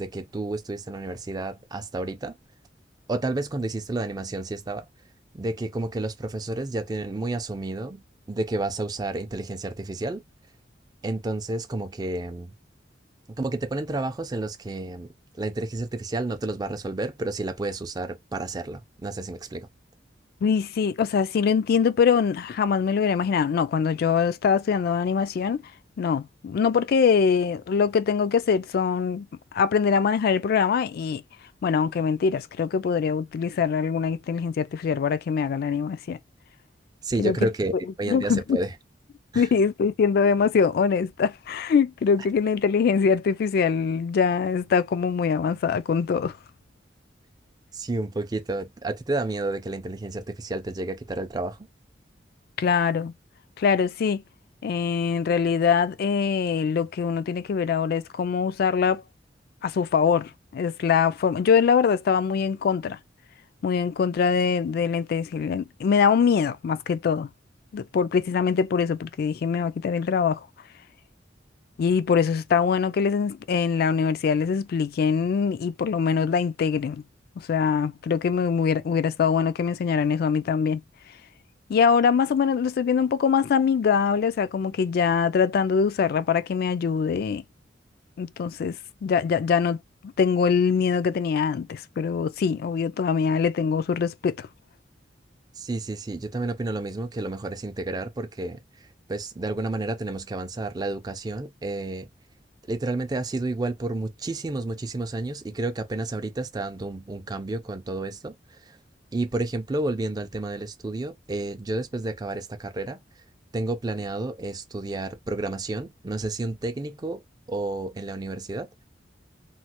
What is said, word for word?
de que tú estuviste en la universidad hasta ahorita, o tal vez cuando hiciste lo de animación sí estaba, de que como que los profesores ya tienen muy asumido de que vas a usar inteligencia artificial, entonces como que como que te ponen trabajos en los que la inteligencia artificial no te los va a resolver, pero sí la puedes usar para hacerlo. No sé si me explico. Y sí, o sea, sí lo entiendo, pero n- jamás me lo hubiera imaginado. No, cuando yo estaba estudiando animación, no. No porque lo que tengo que hacer son aprender a manejar el programa y, bueno, aunque mentiras, creo que podría utilizar alguna inteligencia artificial para que me haga la animación. Sí, yo Creo que creo que estoy, hoy en día se puede. sí, estoy siendo demasiado honesta. Creo que la inteligencia artificial ya está como muy avanzada con todo. Sí, un poquito. ¿A ti te da miedo de que la inteligencia artificial te llegue a quitar el trabajo? Claro, claro, sí. En realidad, eh, lo que uno tiene que ver ahora es cómo usarla a su favor. Es la forma. Yo, la verdad, estaba muy en contra, muy en contra de, de la intensidad. Me daba un miedo, más que todo, de- por, precisamente por eso, porque dije me va a quitar el trabajo. Y por eso está bueno que les, ens- en la universidad les expliquen y por lo menos la integren. O sea, creo que me hubiera, hubiera estado bueno que me enseñaran eso a mí también. Y ahora más o menos lo estoy viendo un poco más amigable, o sea, como que ya tratando de usarla para que me ayude. Entonces ya, ya, ya no tengo el miedo que tenía antes, pero sí, obvio, todavía le tengo su respeto. Sí, sí, sí. Yo también opino lo mismo, que lo mejor es integrar porque, pues, de alguna manera tenemos que avanzar. La educación, eh, literalmente ha sido igual por muchísimos, muchísimos años y creo que apenas ahorita está dando un, un cambio con todo esto. Y por ejemplo, volviendo al tema del estudio, eh, yo después de acabar esta carrera tengo planeado estudiar programación, no sé si un técnico o en la universidad.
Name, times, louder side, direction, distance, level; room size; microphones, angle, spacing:
voice 1, 0.0-2.4 3.1-4.9 5.3-10.2 11.0-12.5 13.4-15.1 15.4-19.7 37.0-37.7 38.0-38.7 39.3-39.5 47.7-51.7 95.6-102.1 102.7-108.3 108.7-108.8 109.1-113.0 113.5-117.2 117.5-118.7, right 2 dB, 20° right, 0.4 m, -30 dB
voice 2, 20.4-25.6 26.0-29.3 29.5-31.2 31.6-36.2 37.2-37.4 38.1-38.6 39.3-46.4 52.6-53.1 53.6-54.2 54.6-59.0 59.6-63.0 63.6-67.3 67.7-70.5 71.8-77.0 77.5-80.8 81.7-87.4 88.2-89.8 90.0-94.5, left 6 dB, 55° left, 0.3 m, -23 dB
3.1 x 2.3 x 2.8 m
head